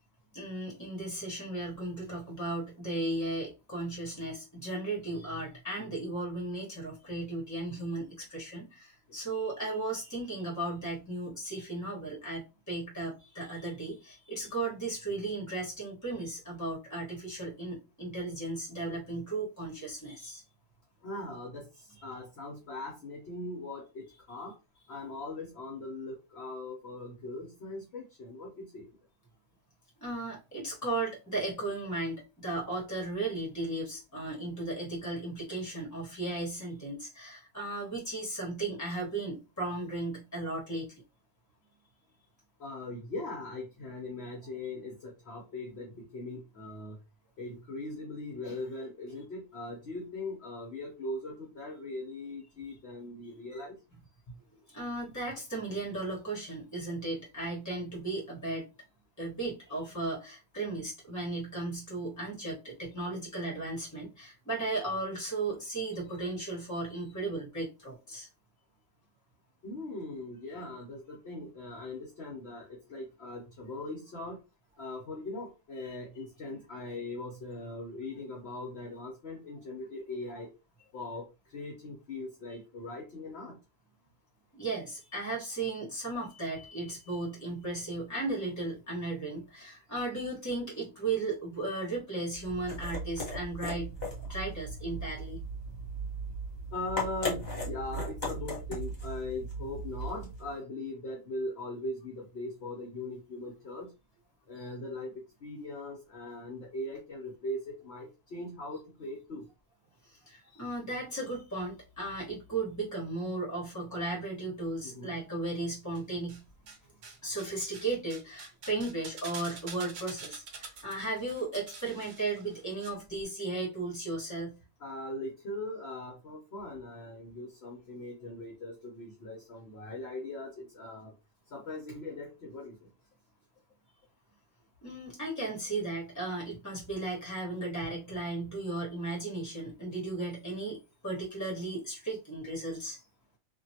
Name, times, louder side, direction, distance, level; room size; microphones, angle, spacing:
voice 1, 0.3-20.4 30.0-40.9 53.5-53.6 54.7-58.7 59.2-68.3 84.5-94.0 94.3-95.4 104.6-104.7 110.3-116.4 117.2-124.6 134.8-140.8 141.0-143.0, right 2 dB, 15° left, 1.3 m, -35 dB
voice 2, 5.8-6.1 21.0-21.7 22.0-24.5 24.9-28.9 42.6-47.0 47.4-53.7 69.6-74.4 74.8-80.5 80.9-81.2 81.5-83.5 96.7-103.9 104.5-109.4 114.8-115.1 124.8-131.1 131.5-132.7, left 2 dB, 55° left, 0.9 m, -40 dB
sound 1, 92.3-100.5, right 1 dB, 35° left, 1.2 m, -38 dB
sound 2, 115.9-116.8 117.0-122.9 123.1-123.2, right 4 dB, 60° right, 0.9 m, -46 dB
2.9 x 2.5 x 2.7 m
omnidirectional pair, 1.4 m